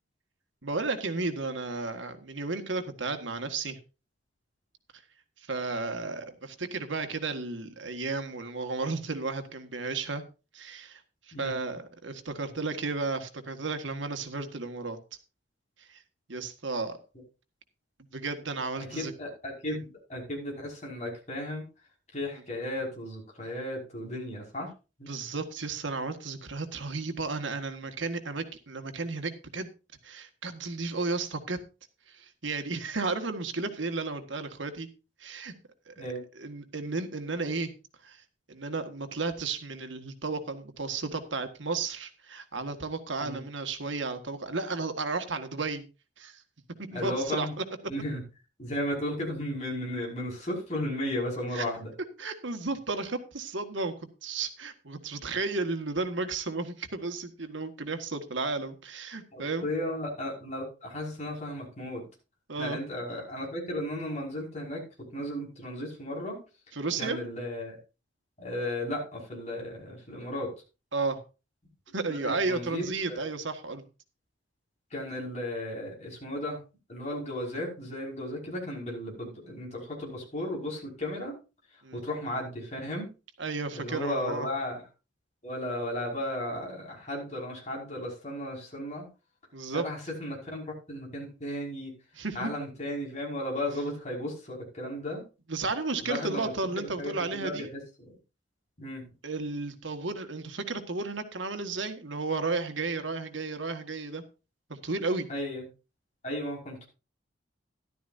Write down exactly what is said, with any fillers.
بقول لك يا ميدو، انا من يومين كده كنت قاعد مع نفسي، فبفتكر بقى كده الايام والمغامرات اللي الواحد كان بيعيشها. مم. فافتكرت لك ايه بقى؟ افتكرت لك لما انا سافرت الامارات يا اسطى. بجد انا عملت أكيد زك... أكيد أكيد بتحس إنك فاهم في حكايات وذكريات ودنيا، صح؟ بالظبط يا اسطى، انا عملت ذكريات رهيبه. انا انا المكان اماكن المكان هناك بجد بجد نضيف قوي يا اسطى بجد. يعني عارف المشكله في ايه اللي انا قلتها لاخواتي؟ إيه. ان ان ان انا ايه ان انا ما طلعتش من الطبقه المتوسطه بتاعت مصر على طبقه اعلى مم. منها شويه، على طبقه، لا انا انا رحت على دبي من اللي هو مصر فاهم على... زي ما تقول كده من من من الصفر للمية مثلا مرة واحدة. بالظبط، انا خدت الصدمه، وما كنتش ما كنتش متخيل ان ده الماكسيمم كاباسيتي اللي ممكن يحصل في العالم. فاهم؟ حرفيا أنا أنا حاسس إن أنا فاهمك موت. لا اه. أنت، أنا فاكر إن أنا لما نزلت هناك كنت نازل ترانزيت في مرة. في كان روسيا. ال آه، لا في ال في الإمارات. اه. ايوه نازل ايوه، ترانزيت. ترانزيت، ايوه صح قلت. كان ال اسمه ايه ده اللي هو الجوازات، زي الجوازات كده، كان بال... بال... انت بتحط الباسبور وتبص للكاميرا مم. وتروح معدي، فاهم؟ ايوه اللي هو فاكرهم اه. ولا ولا ولا بقى حد ولا مش حد ولا استنى ولا مش استنى. ساعتها بالظبط. حسيت انك فاهم رحت المكان تاني، عالم تاني، فاهم؟ ولا بقى ظابط هيبص ولا الكلام ده. بس عارف مشكلة الواحد لما اللقطة اللي بيفتكر انت الحاجات بتقول دي عليها كلها دي؟ بيحس. مم. الطابور، انت فاكر الطابور هناك كان عامل ازاي؟ اللي هو رايح جاي رايح جاي رايح جاي ده كان طويل قوي. ايوه، ايوه كنت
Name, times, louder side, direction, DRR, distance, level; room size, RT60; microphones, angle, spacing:
voice 1, 0.6-3.8 5.5-10.2 10.5-11.0 11.3-15.0 15.9-16.0 16.3-17.0 18.1-19.1 25.1-29.7 30.0-31.6 32.1-34.9 35.2-35.5 35.9-36.1 36.4-37.7 38.0-38.2 38.5-45.8 46.2-46.4 46.9-47.6 51.5-51.7 52.2-59.7 62.5-62.8 66.7-67.2 70.9-71.2 71.9-73.8 81.8-82.0 83.4-84.5 89.5-89.9 92.2-92.5 95.5-97.7 99.2-104.2 104.7-105.3, right 3 dB, 85° right, 7 dB, 1.7 m, -33 dB
voice 2, 18.9-21.7 22.1-24.7 25.0-25.1 36.0-36.2 43.2-43.4 46.8-47.5 47.9-48.2 48.6-51.9 59.3-62.0 62.6-64.8 65.1-66.4 67.0-67.8 68.4-70.5 72.1-73.3 74.9-76.6 76.9-81.3 81.9-83.1 83.7-84.8 85.4-89.1 89.7-91.9 92.3-95.2 96.0-97.7 98.0-98.1 98.8-99.1 105.3-105.7 106.2-106.9, left 1 dB, 40° left, -1 dB, 5.5 m, -35 dB
13.5 x 12.0 x 2.7 m, 0.31 s
head